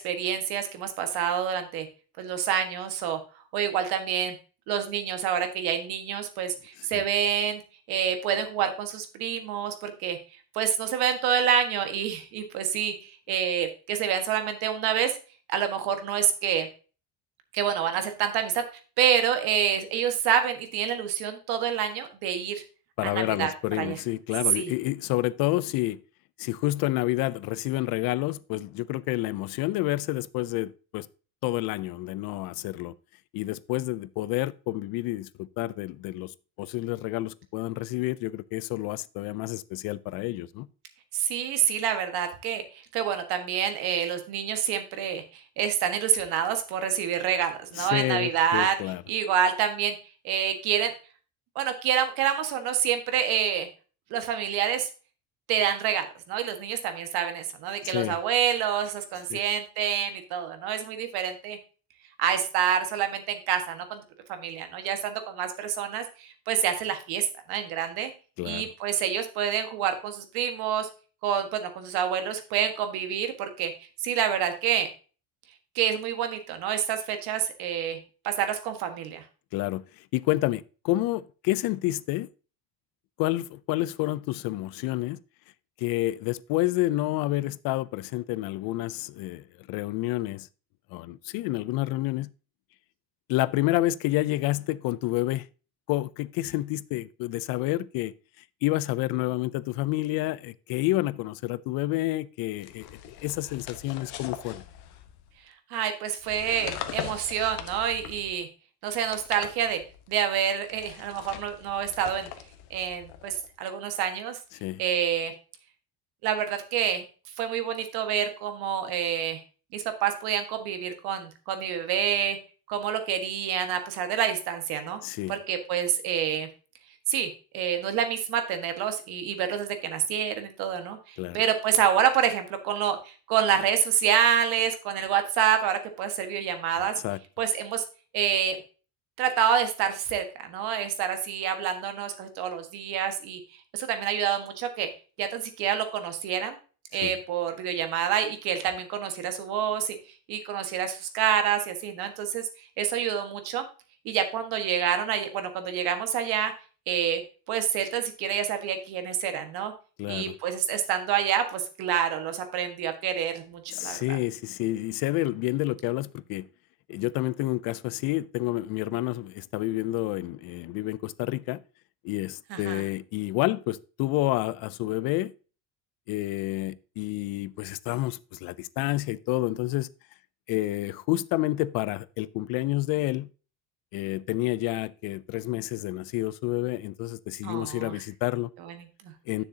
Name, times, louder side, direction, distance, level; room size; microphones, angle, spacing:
voice 1, 0.0-1.9 2.2-3.2 3.5-4.3 4.7-7.6 7.9-10.2 10.5-15.2 15.5-16.7 17.5-18.7 19.0-22.6 23.0-23.5 23.8-24.0 24.5-24.7 41.1-48.8 49.1-50.0 50.2-50.9 51.5-53.7 54.1-54.9 55.5-61.6 62.2-64.0 64.3-68.1 68.4-70.9 71.2-73.7 74.0-74.9 75.7-78.0 78.2-79.2 105.7-108.5 108.8-109.8 110.1-112.3 112.7-114.4 114.8-115.3 116.2-117.0 117.4-119.4 119.7-122.4 122.7-125.0 125.3-126.5 127.1-136.9 137.4-137.8 138.1-138.6 139.2-143.4 143.7-144.9 145.2-146.6 146.9-150.0 150.3-153.6 154.0-156.5 156.9-157.2 157.5-159.7 160.1-164.2 172.5-172.8 187.4-187.9 188.6-189.1, right 9 dB, 80° right, 1.6 m, -27 dB
voice 2, 23.0-26.0 26.4-31.1 31.4-32.9 33.3-36.3 36.6-40.7 47.8-49.0 57.8-58.2 59.3-59.4 68.4-68.6 79.5-82.3 83.2-85.2 85.8-90.5 90.9-92.3 93.3-95.5 95.9-98.1 98.6-104.6 114.6-114.8 125.0-125.3 131.2-131.4 136.8-137.2 147.0-147.1 160.0-160.3 163.7-166.5 166.9-171.6 172.0-175.3 176.1-179.9 180.5-183.3 183.9-188.5 189.3-189.4, left 17 dB, 65° left, 0.5 m, -29 dB
sound 1, 102.6-105.4 106.2-108.4 108.9-110.1 110.6-113.5, left 11 dB, 85° left, 1.1 m, -41 dB
9.9 x 6.6 x 2.8 m
cardioid pair, 155°, 38 cm